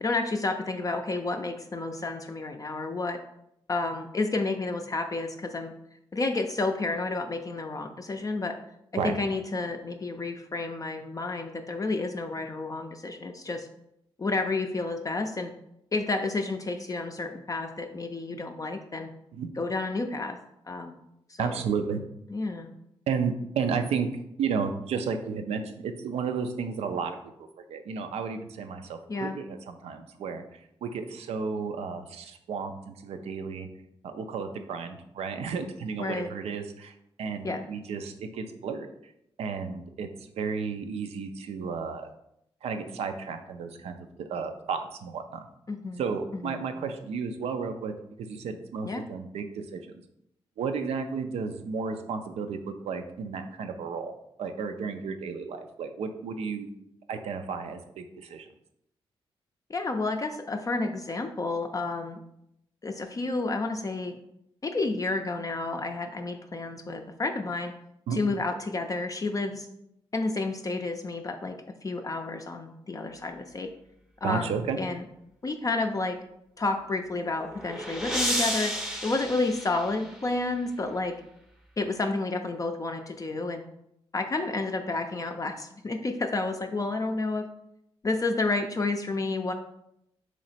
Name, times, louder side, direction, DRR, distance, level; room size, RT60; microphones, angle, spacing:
voice 1, 0.0-3.2 3.7-5.7 6.1-8.5 9.0-13.7 14.2-15.5 15.9-19.1 19.6-20.4 20.7-21.0 21.3-21.6 22.3-22.7 29.1-29.4 36.0-36.3 37.4-37.6 45.7-46.0 46.4-46.7 48.8-49.0 59.7-62.2 62.8-64.2 64.6-67.7 68.1-69.7 70.1-73.7 74.2-75.0 75.4-76.2 76.6-78.7 79.0-81.1 81.8-83.6 84.1-87.5 88.0-89.5, left 3 dB, 35° left, 5 dB, 0.4 m, -30 dB
voice 2, 21.4-22.0 23.1-27.2 27.6-33.7 34.0-38.9 39.4-42.1 42.6-45.5 46.0-47.9 48.2-50.0 50.6-56.7 57.1-58.5 68.1-68.2 74.2-74.8, right 5 dB, 85° right, 7 dB, 0.4 m, -33 dB
sound 1, 77.0-80.4, equal, 5° right, 0.7 m, -32 dB
3.1 x 2.9 x 4.1 m, 0.79 s
cardioid pair, 60°, 10 cm